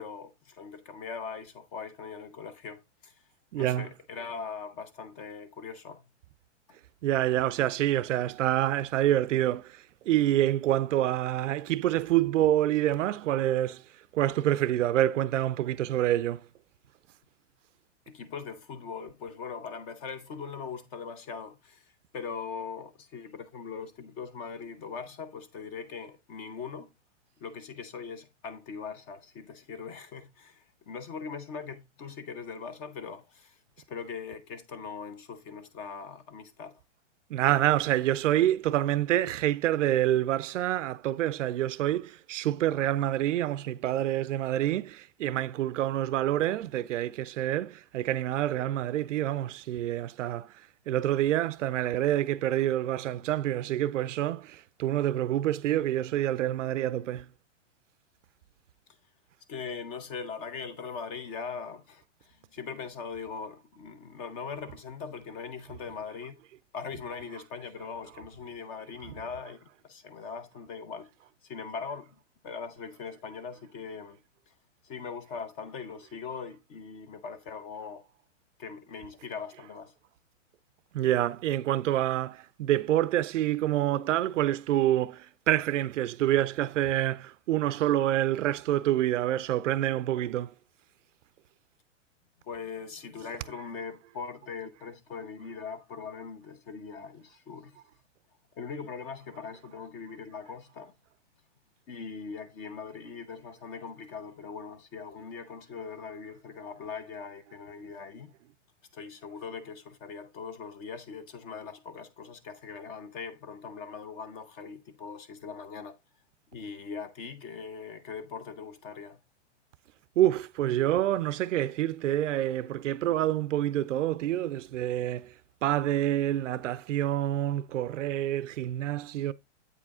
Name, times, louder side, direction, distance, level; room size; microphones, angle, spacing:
voice 1, 0.0-3.1 3.5-6.1 6.7-6.8 18.1-21.9 22.1-26.9 27.4-33.6 33.9-36.8 59.5-66.3 66.7-69.6 69.9-71.1 71.4-72.2 72.4-74.2 74.8-78.0 78.6-79.9 92.4-97.8 98.6-100.9 101.9-108.3 108.9-116.0 116.5-119.2, left 5 dB, 20° left, 0.5 m, -41 dB
voice 2, 3.5-3.9 7.0-13.8 14.1-16.4 37.3-50.5 50.9-57.3 80.9-90.5 120.2-125.3 125.6-129.3, right 13 dB, 85° right, 0.5 m, -27 dB
8.4 x 5.0 x 3.5 m
hypercardioid pair, 155°, 37 cm